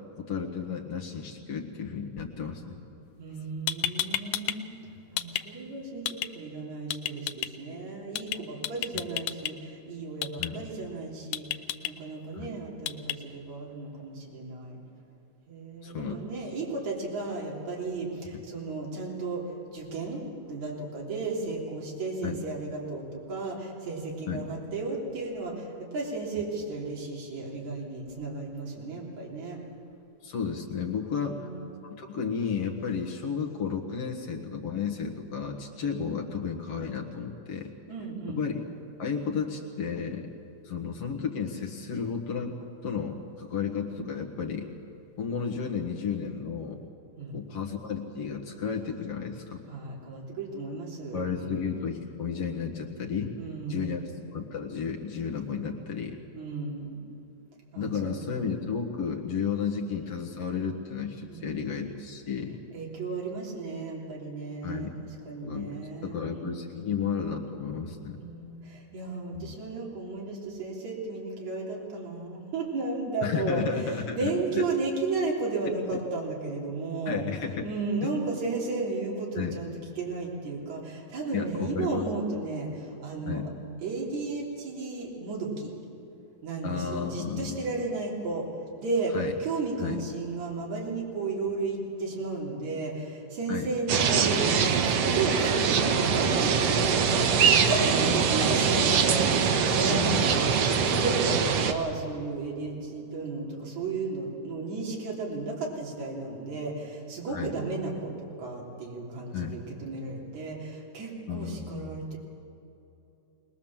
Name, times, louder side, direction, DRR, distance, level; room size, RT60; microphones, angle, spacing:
voice 1, 0.2-2.8 8.9-9.0 10.4-10.6 12.3-12.5 15.8-16.2 22.2-22.4 24.3-24.5 30.2-31.5 31.9-37.7 38.3-38.6 39.0-40.3 40.6-42.5 42.8-44.7 45.2-46.8 47.3-49.6 51.1-53.3 53.7-54.0 54.3-56.2 57.8-62.6 64.6-65.0 65.4-68.2 69.3-69.6 73.2-74.7 77.1-77.7 79.4-79.5 81.3-82.1 83.3-83.5 86.6-87.5 89.1-89.3 89.8-90.0 93.5-93.7 98.1-98.2 100.0-100.4 107.3-107.5 109.3-109.6 111.3-112.0, left 6 dB, 50° left, 0 dB, 2.1 m, -33 dB
voice 2, 3.2-4.7 5.1-11.5 11.8-14.8 15.5-29.6 31.1-31.7 37.9-38.4 47.2-47.4 49.7-51.6 53.4-54.0 56.3-57.0 57.7-58.4 61.3-61.7 62.7-66.9 68.1-73.6 73.9-77.2 77.6-79.7 80.0-83.5 83.8-85.7 86.4-88.5 88.8-112.2, right 3 dB, 50° right, -2 dB, 4.4 m, -34 dB
sound 1, 3.4-3.5 3.7-4.6 4.9-5.4 6.1-6.3 6.9-7.5 8.2-8.4 8.6-9.5 10.2-10.5 11.3-11.9 12.9-13.2, left 13 dB, 80° left, 1.8 m, -30 dB
sound 2, 93.9-101.7, right 6 dB, 70° right, 1.5 m, -23 dB
23.0 x 20.0 x 7.3 m, 2.8 s
omnidirectional pair, 4.4 m